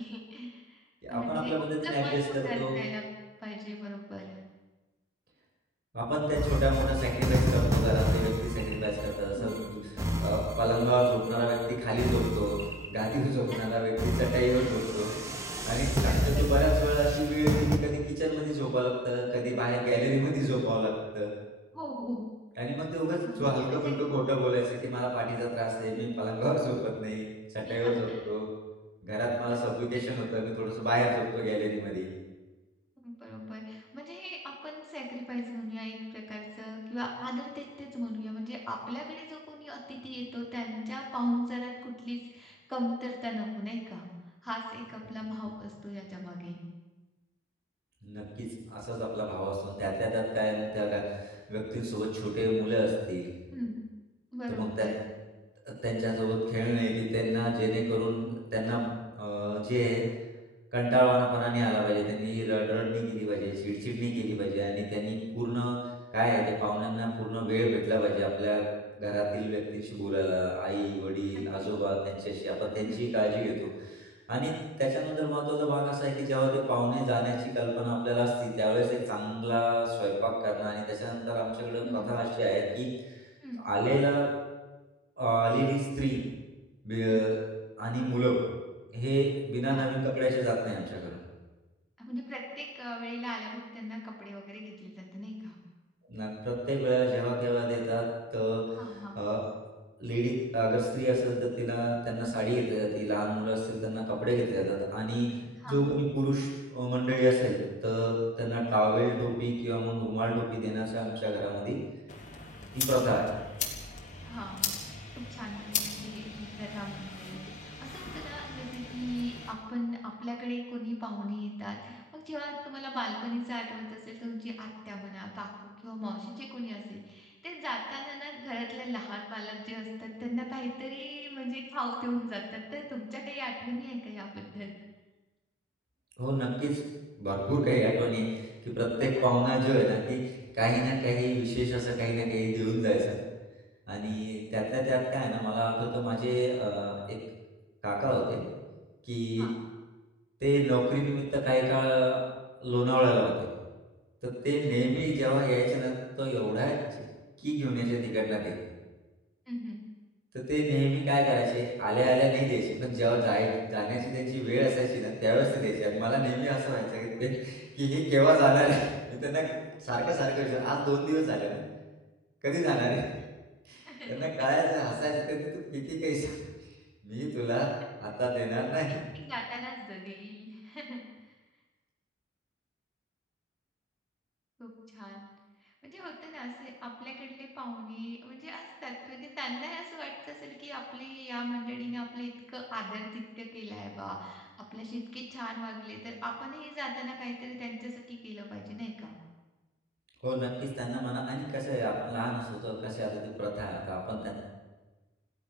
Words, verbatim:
की आपण म्हणजे आपल्या पद्धतीने जपून ॲडजस्ट करायला करतो. जायला पाहिजे. बरोबर. आपण त्या छोट्या-मोठ्या सॅक्रिफाईस करतो. घरातले व्यक्ती सॅक्रिफाईस करतात. असं अ, पलंगावर झोपणारा व्यक्ती खाली झोपतो. गादीवर झोपणारा व्यक्ती चटईवर झोपतो. आणि शक्यतो बऱ्याच वेळा अशी वेळ येते की कधी किचनमध्ये झोपावं लागतं, कधी बाहेर गॅलरीमध्ये झोपावं लागतं. हो, हो. आणि मग ते उगाच जो म्हणजे म्हणजे हलकं-फुलकं खोटं बोलायचं, की मला पाठीचा त्रास आहे, मी पलंगावर झोपत नाही, चटईवर झोपतो. घरात मला सफोकेशन होतं, मी थोडंसं बाहेर झोपतो गॅलरीमध्ये. बरोबर. म्हणजे हे आपण सॅक्रिफाईस म्हणूया एक प्रकारचं किंवा आदर-तिथ्यच म्हणूया. म्हणजे आपल्याकडे जो कोणी अतिथी येतो त्यांच्या पाहुणचारात कुठलीच कमतरता नको, नाही का? हाच एक आपला भाव असतो याच्यामागे. नक्कीच, असाच आपला भाव असतो आणि त्यातल्या त्यात काय मग त्या गा व्यक्तींसोबत छोटे मुलं असतील, हं. तर मग त्यां बरोबर. त्यांच्यासोबत खेळणे, की त्यांना जेणेकरून त्यांना अ, जे आहे कंटाळवाणापणा नाही आला पाहिजे. त्यांनी रड-रड नाही केली पाहिजे, चिड नाही केली पाहिजे आणि त्यांनी पूर्ण काय आहे ते पाहुण्यांना पूर्ण वेळ भेटला पाहिजे. आपल्या घरातील व्यक्तींशी बोलायला, आई-वडील, नक्कीच. आजोबा त्यांच्याशी आपण हं. त्यांचीही काळजी घेतो. आणि त्याच्यानंतर महत्त्वाचा भाग असा आहे, की जेव्हा ते पाहुणे जाण्याची कल्पना आपल्याला असते, त्यावेळेस एक चांगला स्वयंपाक करणं आणि त्याच्यानंतर आमच्याकडे हं. प्रथा अशी आहे, की हं. आलेला अ, आलेली स्त्री बी हं. अ, आणि मुलं हे बिना हां. नवीन कपड्याचे जात नाही आमच्या घरून. म्हणजे प्रत्येक अ, वेळेला आल्यावर त्यांना कपडे वगैरे घेतले जाते, नाही का? ना प्रत्येक वेळेला जेव्हा-केव्हा देतात तर हां, हां. अ, लेडी अगर स्त्री असेल तर तिला त्यांना साडी घेतली जाते. लहान मुलं असतील त्यांना कपडे घेतले जातात आणि जो हां. कोणी पुरुष अ, मंडळी असेल तर त्यांना टॉवेल टोपी किंवा मग रुमाल टोपी देण्याची आमच्या घरामध्ये ती प्रथा आहे. हां. खूप छान तुम्ही म्हणजे ही प्रथा म्हटली. असं होतं ना, जसे की आपण आपल्याकडे कोणी पाहुणे येतात. मग जेव्हा तुम्हाला बालपणीचं आठवत असेल, तुमची आत्या म्हणा, काकू किंवा मावशी जे कोणी असेल, ते जाताना ना घरातले लहान बालक जे असतात, त्यांना काहीतरी म्हणजे खाऊ देऊन जातात. तर तुमच्या काही आठवणी आहे का याबद्दल? हो, नक्कीच. भरपूर काही आठवणी आहे, की प्रत्येक सांगा ना? पाहुणा जो आहे ना, की काही ना काही विशेष असं काही ना काही देऊन जायचा. आणि त्यातल्या त्यात काय आहे ना, मला आठवतं माझे अ, एक काका होते, की हां. ते नोकरीनिमित्त काही काळ लोणावळ्याला होते. तर ते अच्छा. नेहमी जेव्हा यायचे ना, तर एवढ्या चिक्की घेऊन यायचे तिकडनं ते. हं, हं. तर ते नेहमी काय करायचे, आल्या-आल्या नाही द्यायचे, पण जेव्हा जाय जाण्याची त्यांची वेळ असायची ना, त्यावेळेस ते द्यायचे आणि मला नेहमी असं व्हायचं, की ते की हे केव्हा जाणार आहे? मी त्यांना सारखं-सारखं विचार आज दोन दिवस झाले ना, कधी जाणार आहे? त्यांना कळायचं, हसायचं ते, "तू किती काही सांग, मी तुला आता देणार नाही." मी जातानाच द देईल. खूप छान. म्हणजे होतं ना असे आपल्याकडले पाहुणे म्हणजे असतात म्हणजे त्यांनाही असं वाटत असेल की आपली या मंडळीने आपलं इतकं आदरातिथ्य केलं आहे बा, आपल्याशी इतके छान वागले, तर आपणही जाताना काहीतरी त्यांच्यासाठी केलं पाहिजे, नाही का? हो, नक्कीच त्यांना म्हणा आणि कसं आहे आपण लहान असतो तर कसे आता ती प्रथा आहे. आता आपण त्यां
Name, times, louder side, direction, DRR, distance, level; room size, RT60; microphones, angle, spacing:
voice 1, 0.0-0.8 1.1-1.5 1.8-3.1 3.4-4.4 9.4-9.6 13.5-13.6 14.5-14.7 15.9-16.5 21.7-22.2 23.2-23.6 23.8-23.9 25.9-26.0 27.6-28.3 29.5-30.1 33.0-44.1 44.4-46.6 53.5-53.8 54.3-55.0 64.1-64.4 71.3-71.7 72.8-73.0 81.8-82.1 83.4-83.6 87.1-87.3 89.7-89.9 92.0-95.6 98.8-99.2 105.3-105.8 113.0-113.2 114.3-114.8 115.1-134.7 138.9-139.2 149.4-149.6 154.7-154.8 159.5-159.8 166.9-167.0 172.6-172.8 173.8-174.3 179.1-181.3 184.6-185.3 185.6-199.1, equal, ahead, -3 dB, 4.4 m, -39 dB
voice 2, 1.0-2.7 5.9-9.8 10.2-12.6 12.9-15.1 15.6-21.3 22.6-27.3 27.5-28.5 29.0-32.1 45.0-45.1 48.0-53.3 54.5-54.9 55.7-60.0 60.7-65.8 66.1-68.7 69.0-74.5 74.8-83.1 83.6-84.3 85.2-86.2 86.8-87.4 87.8-88.4 88.9-91.2 96.1-98.0 98.3-98.6 99.2-99.5 100.0-111.8 112.7-113.2 136.2-136.8 137.2-143.2 143.9-147.2 147.8-148.5 149.1-149.5 150.4-152.2 152.6-153.3 154.4-156.8 157.4-158.6 160.5-171.6 172.4-173.0 173.7-176.4 177.0-177.7 178.0-179.0 200.2-204.3, right 1 dB, 55° right, -2 dB, 7.3 m, -29 dB
sound 1, 6.3-11.6 12.0-13.1 13.5-13.7 14.0-17.8, equal, 15° right, 2.1 m, -30 dB
sound 2, 112.1-119.5, left 5 dB, 45° left, 4.0 m, -39 dB
28.0 x 16.5 x 6.8 m, 1.2 s
head